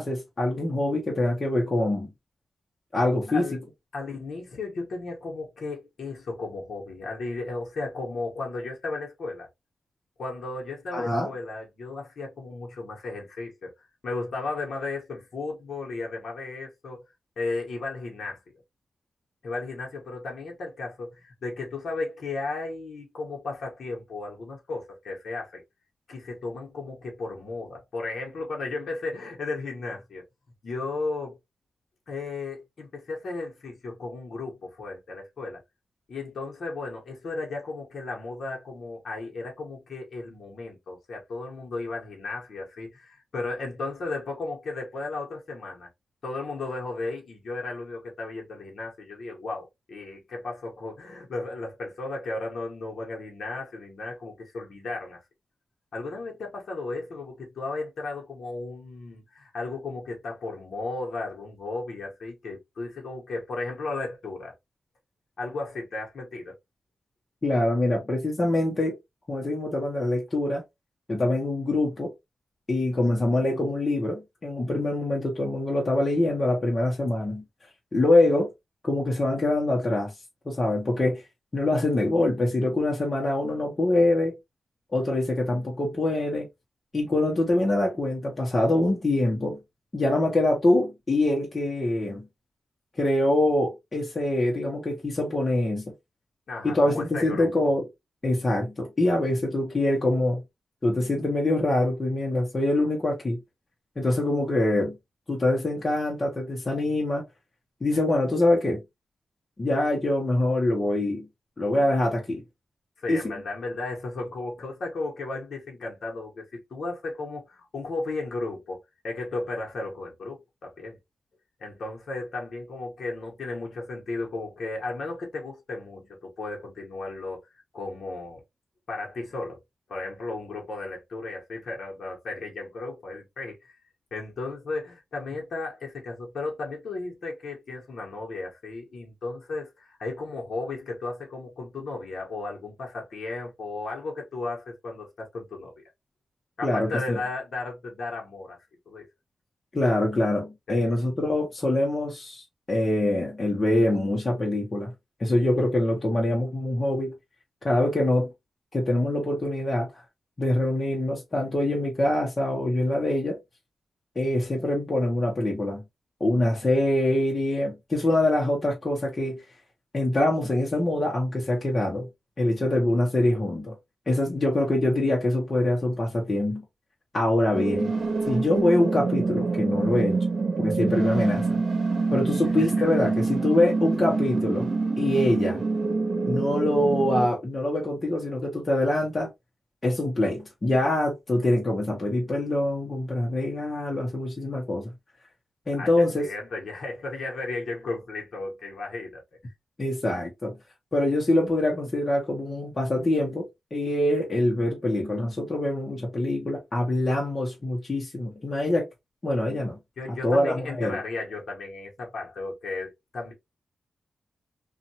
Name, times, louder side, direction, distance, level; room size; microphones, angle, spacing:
voice 1, 0.0-2.1 2.9-3.5 10.9-11.3 67.4-69.0 69.3-70.6 71.1-72.1 72.7-77.4 77.9-78.5 78.8-80.1 80.5-81.2 81.5-84.3 84.9-86.5 86.9-89.6 89.9-92.3 93.0-95.9 96.6-97.8 98.2-100.4 100.8-103.4 104.0-105.0 105.3-107.2 107.8-108.8 109.6-111.3 111.6-112.4 113.1-113.3 146.6-147.2 149.7-154.9 155.2-157.1 157.6-158.3 158.7-159.9 160.4-163.4 164.1-165.8 166.2-169.4 169.9-172.1 172.4-173.7 174.1-176.6 177.1-177.9 178.3-180.2 180.6-181.6 182.1-184.7 185.0-185.6 186.3-189.3 189.8-194.9 195.7-196.2 199.8-200.5 200.9-203.4 203.7-208.9 209.2-209.8 210.2-211.0, left 1 dB, 35° left, 1.0 m, -24 dB
voice 2, 3.3-3.6 3.9-9.5 10.2-13.7 14.0-17.0 17.4-18.4 19.4-25.6 26.1-30.2 30.6-31.4 32.1-35.6 36.1-45.9 46.2-55.2 55.9-64.5 65.4-66.6 96.5-97.7 113.0-121.0 121.6-127.4 127.7-128.4 128.9-129.6 129.9-133.8 134.1-145.7 146.6-148.6 148.9-149.1 150.7-150.9 182.6-182.7 195.7-199.2 210.0-213.3, left 3 dB, 75° left, 1.0 m, -35 dB
sound 1, 177.5-187.3, right 3 dB, 60° right, 0.9 m, -26 dB
2.7 x 2.4 x 2.7 m
cardioid pair, 70°, 0 cm